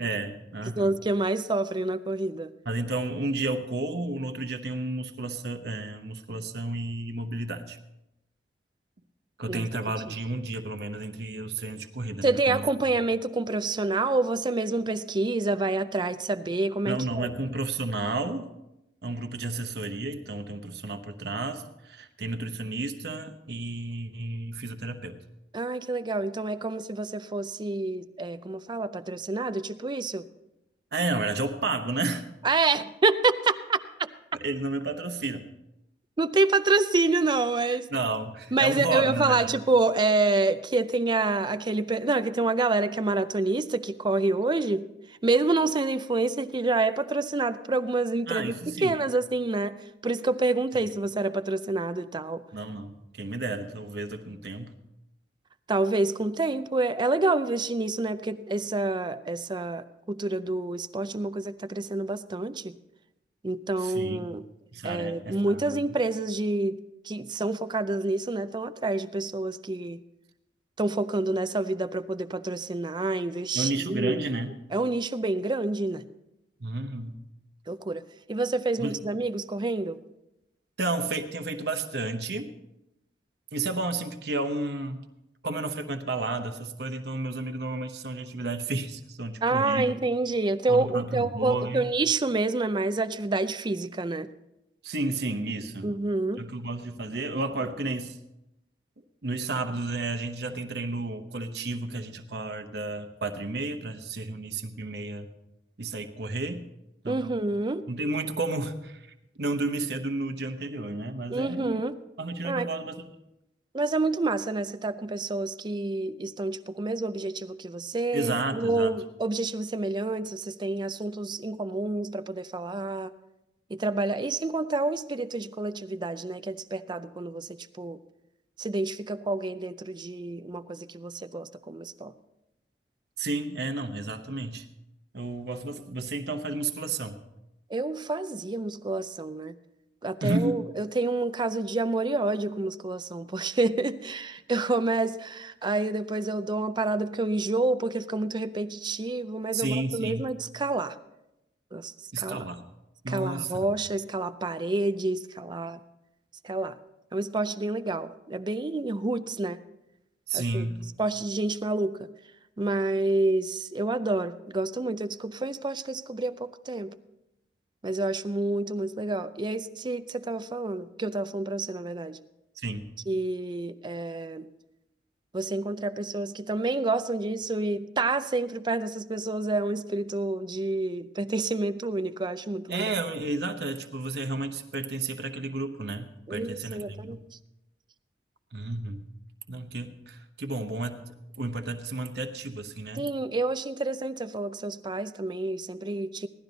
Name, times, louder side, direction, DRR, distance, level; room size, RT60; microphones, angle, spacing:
voice 1, 0.0-0.9 2.6-7.8 9.4-12.6 16.8-18.5 19.0-25.1 30.9-32.3 34.4-35.5 37.9-39.5 48.3-49.0 52.5-54.7 63.8-64.2 64.7-65.8 73.5-74.6 76.6-77.2 78.8-79.0 80.8-82.5 83.5-85.1 85.4-89.9 90.7-91.9 94.8-95.9 96.4-98.2 99.2-105.3 105.8-106.6 107.0-107.4 107.9-109.1 109.4-111.8 112.2-113.1 118.1-118.9 133.2-134.7 135.1-137.2 140.2-140.6 149.5-150.3 152.1-152.6 153.0-153.7 160.3-160.9 172.6-172.9 182.7-187.2 188.5-189.0 189.5-191.0 191.4-193.1, right 2 dB, 65° right, 6 dB, 0.9 m, -32 dB
voice 2, 0.8-2.5 9.5-9.7 12.2-17.3 25.5-30.2 32.4-34.1 36.2-37.9 38.5-44.9 45.2-52.4 55.7-62.7 63.4-64.5 64.8-66.8 67.0-70.0 70.8-74.2 74.7-76.0 77.7-78.0 78.3-80.0 89.4-94.3 95.8-96.4 107.1-107.8 111.3-112.0 112.4-112.7 113.7-123.1 123.7-127.5 127.8-128.0 128.6-132.1 137.7-139.5 140.0-151.0 151.7-152.5 153.1-155.8 156.4-156.7 157.1-159.6 160.3-160.6 161.0-162.1 162.6-166.9 167.8-172.2 173.1-174.5 175.3-182.8 186.3-187.2 193.0-196.3, right 2 dB, 25° right, 12 dB, 0.4 m, -28 dB
16.5 x 12.0 x 4.0 m, 0.89 s
head